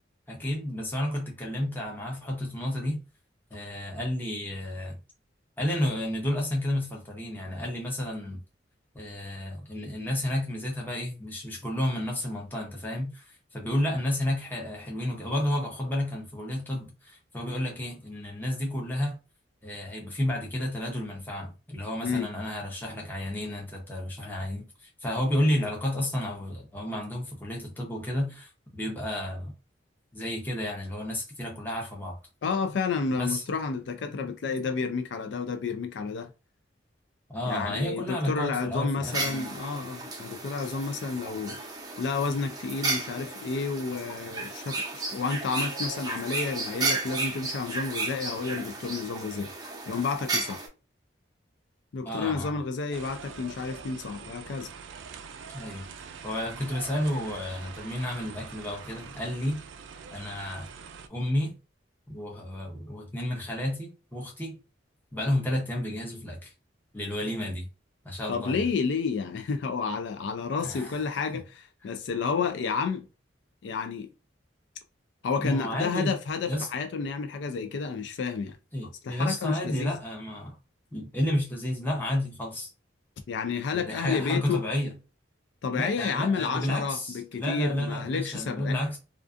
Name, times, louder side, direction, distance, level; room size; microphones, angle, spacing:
voice 1, 0.3-3.0 3.5-5.0 5.6-8.4 8.9-19.2 19.6-29.5 30.1-32.2 33.2-33.4 37.3-39.5 52.0-52.6 55.5-55.9 56.2-59.6 60.1-60.7 61.1-61.5 62.1-64.6 65.1-66.5 66.9-67.7 68.0-68.6 70.6-71.0 71.3-71.4 75.4-76.1 76.5-76.7 78.7-80.5 80.9-82.7 83.7-84.9 85.7-89.0, left 1 dB, 10° left, 0.7 m, -31 dB
voice 2, 32.4-36.3 37.5-41.6 42.0-49.5 49.9-50.6 51.9-54.7 68.3-73.1 73.6-74.1 75.2-78.6 79.0-79.9 83.3-84.7 85.6-88.8, left 5 dB, 70° left, 0.3 m, -30 dB
sound 1, 39.0-50.7, right 3 dB, 20° right, 0.5 m, -34 dB
sound 2, 52.9-61.1, right 6 dB, 80° right, 0.3 m, -44 dB
2.4 x 2.4 x 2.4 m
head